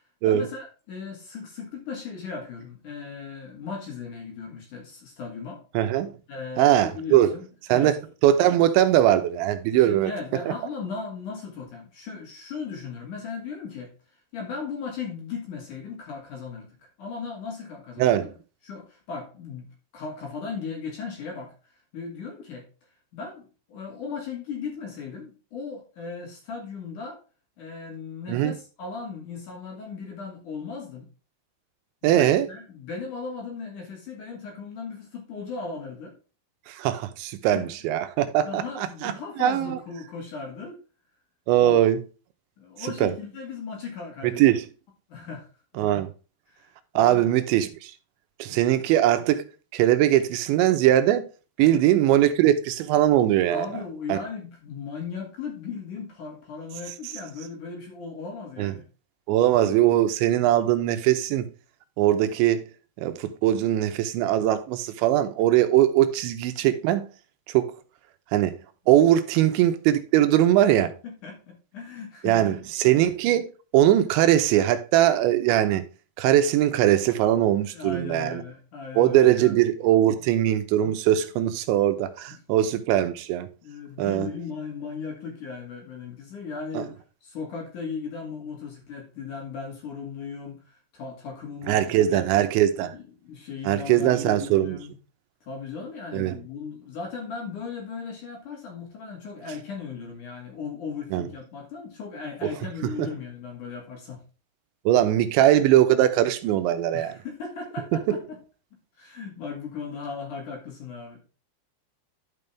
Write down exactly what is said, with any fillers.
Ben Evet. mesela, eee, sık sıklıkla şey şey yapıyorum, eee, maç izlemeye gidiyorum, işte, s stadyuma. Hı hı. Eee, Ha, dur. biliyorsun. Evet, sta Sende totem motem de vardır yani. Biliyorum, Şimdi evet. evet, ben ama na nasıl totem? Şö şunu düşünüyorum. Mesela diyorum ki, ya ben bu maça gitmeseydim ka kazanırdık. Ama na nasıl ka Evet. kazanırdık? Şu bak, ka kafadan ge geçen şeye bak. Eee, diyorum ki ben, eee, o maça gi gitmeseydim o, eee, stadyumda, eee, Hı hı. nefes alan insanlardan biri ben olmazdım. Ve be E? benim alamadığım ne nefesi benim takımımdan bir futbolcu al alırdı. Süpermiş ya. Daha daha fazla ko koşardı. O Oy. o Süper. şekilde biz maçı ka kaybederdik. Müthiş. A abi müthişmiş. Seninki artık kelebek etkisinden ziyade bildiğin molekül etkisi falan oluyor yani. Abi o Hani yani manyaklık, bildiğin par paranoyaklık yani böyle böyle bir şey ol olamaz Evet. yani. Olamaz. Ve o senin aldığın nefesin oradaki e, futbolcunun nefesini azaltması falan oraya o, o çizgiyi çekmen çok hani overthinking dedikleri durum var ya. Yani seninki onun karesi, hatta e, yani karesinin karesi falan olmuş durumda Aynen yani. öyle. Aynen O öyle derece yani. bir overthinking durumu söz konusu orada. O süpermiş ya. Eee, Ee, bildiğin man manyaklık yani be benimkisi. Yani sokakta giden mo motosikletliden ben sorumluyum. Ta takımımın, herkesten, herkesten. eee, şeyinden Herkesten ben sen sorumlusun. sorumluyum. Tabii canım yani Evet. bu zaten ben böyle böyle şey yaparsam muhtemelen çok erken ölürüm yani o overthink Yani. yapmaktan çok er erken ölürüm yani ben böyle yaparsam. Ulan Mikail bile o kadar karışmıyor olaylara yani. Bak bu konuda ha hak haklısın abi.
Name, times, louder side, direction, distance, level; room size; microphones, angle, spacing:
voice 1, 0.2-5.6 6.3-7.9 9.8-13.9 14.3-18.2 18.6-19.7 19.9-21.5 21.9-22.6 23.1-27.2 27.6-31.1 32.0-36.1 37.5-37.7 38.4-40.8 41.6-41.8 42.6-44.4 45.1-45.5 46.5-47.3 48.5-48.8 51.6-51.8 53.5-58.9 71.0-72.6 77.7-79.5 83.6-87.0 87.2-92.3 92.8-94.9 95.4-104.2 106.9-108.4 109.0-111.2, left 5 dB, 50° left, 3.1 m, -37 dB
voice 2, 5.7-6.1 6.6-7.3 7.7-8.0 8.2-10.1 18.0-18.3 28.3-28.5 32.0-32.5 36.7-39.1 39.4-39.8 41.5-42.0 43.0-43.1 44.4-44.6 45.8-46.1 47.0-47.9 48.4-49.4 49.7-51.3 51.6-53.7 54.1-54.2 58.6-58.7 59.3-61.5 62.0-62.6 63.0-67.1 67.5-67.7 68.3-68.6 68.9-70.9 72.2-73.5 73.7-75.8 76.2-78.4 79.0-83.5 84.0-84.3 86.7-86.8 91.7-93.0 93.6-94.8 96.1-96.4 101.1-101.3 103.0-103.1 104.9-107.1 108.1-108.2, right 12 dB, 85° right, 3.1 m, -21 dB
12.0 x 5.4 x 3.3 m
omnidirectional pair, 5.2 m